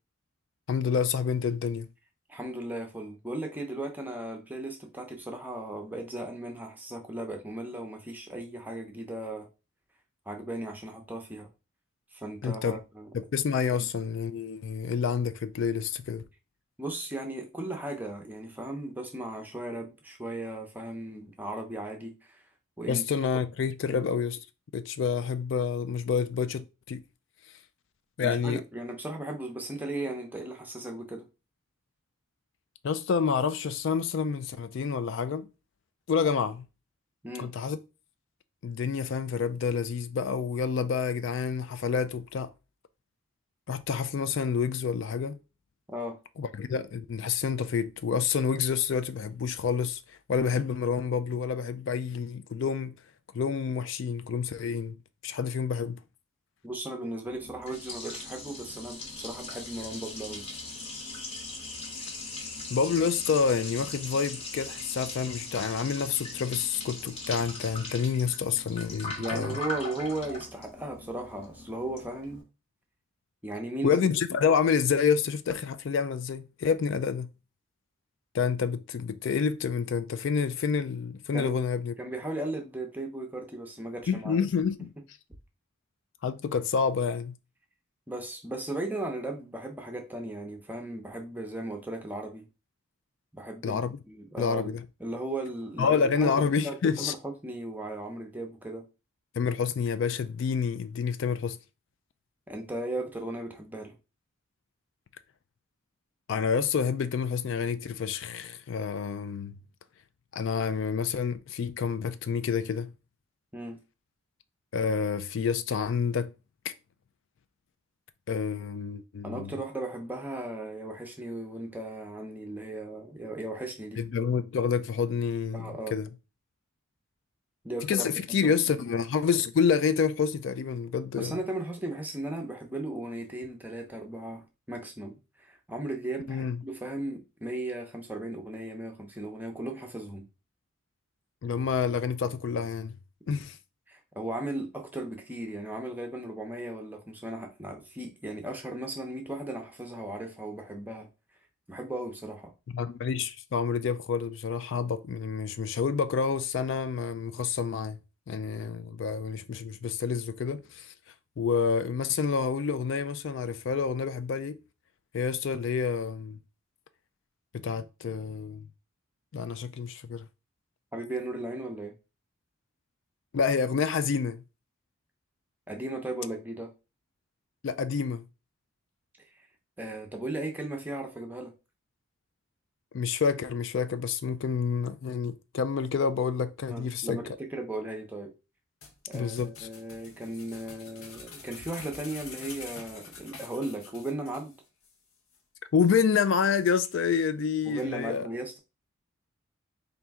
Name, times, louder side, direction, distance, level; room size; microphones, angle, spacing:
voice 1, 0.7-1.9 12.4-12.8 13.1-16.2 22.9-24.4 24.7-27.0 28.2-28.6 32.8-35.5 36.1-36.6 37.4-37.8 38.6-42.5 43.7-45.4 46.4-50.0 50.3-52.9 53.3-55.0 55.2-56.0 62.7-69.6 73.8-77.3 78.3-81.9 84.1-84.9 86.2-87.4 93.6-94.0 94.4-94.8 95.8-97.1 99.4-101.6 106.3-109.5 110.3-112.9 114.7-116.3 116.7-116.8 118.3-119.5 124.0-126.1 127.8-131.4 136.3-136.6 141.4-143.0 143.3-143.6 152.7-158.0 158.3-160.9 161.4-164.6 165.1-166.4 167.5-168.7 169.3-170.2 173.3-174.4 177.6-178.3 182.9-187.2 189.1-189.7 195.7-198.3, left 6 dB, 60° left, 0.3 m, -28 dB
voice 2, 2.3-9.5 10.3-11.5 12.1-13.1 13.8-13.9 16.8-22.4 22.8-23.1 23.9-24.0 28.2-31.2 37.2-37.5 45.9-46.2 56.6-60.5 69.2-72.4 73.4-74.0 81.3-81.6 82.0-84.4 88.1-92.5 93.3-93.8 94.1-94.7 95.0-98.8 102.5-103.9 113.5-113.8 119.2-124.0 125.5-126.0 127.6-128.5 131.1-140.2 143.9-151.1 151.7-152.5 170.9-171.9 175.7-176.7 179.2-179.4 179.8-181.5 186.7-188.3 189.1-194.5 197.6-198.6, right 1 dB, 10° right, 0.6 m, -36 dB
Liquid, 57.3-72.4, left 2 dB, 30° left, 1.0 m, -40 dB
sound 1, 188.8-194.6 194.8-194.9 195.3-195.4 195.8-196.0 196.4-197.3 197.8-197.9, left 4 dB, 80° left, 1.0 m, -46 dB
4.3 x 2.6 x 3.5 m
head